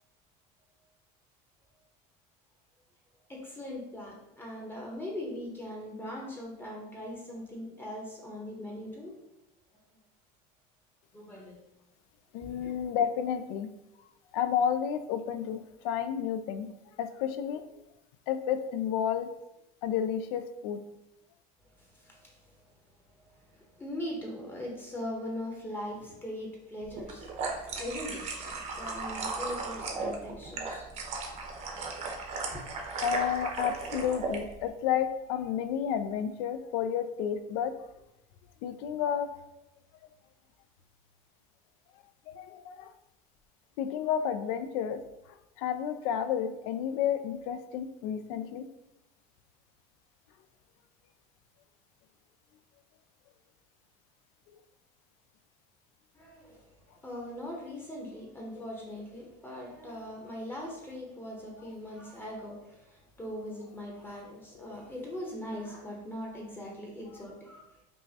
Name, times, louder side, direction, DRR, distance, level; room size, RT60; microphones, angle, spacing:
voice 1, 3.3-9.1 11.1-11.6 12.4-12.7 21.8-22.7 23.1-30.9 32.5-32.6 56.1-56.6 57.0-67.7, left 1 dB, 15° left, -2 dB, 0.7 m, -41 dB
voice 2, 12.3-13.7 14.3-16.7 17.0-17.6 18.3-19.3 19.8-20.8 33.0-37.7 38.6-39.3 42.3-42.9 43.8-45.0 45.6-48.7 64.7-64.8, left 8 dB, 85° left, 10 dB, 0.4 m, -31 dB
sound 1, 27.0-34.4, right 3 dB, 40° right, 0.7 m, -36 dB
5.3 x 2.1 x 2.7 m, 0.88 s
cardioid pair, 140°, 17 cm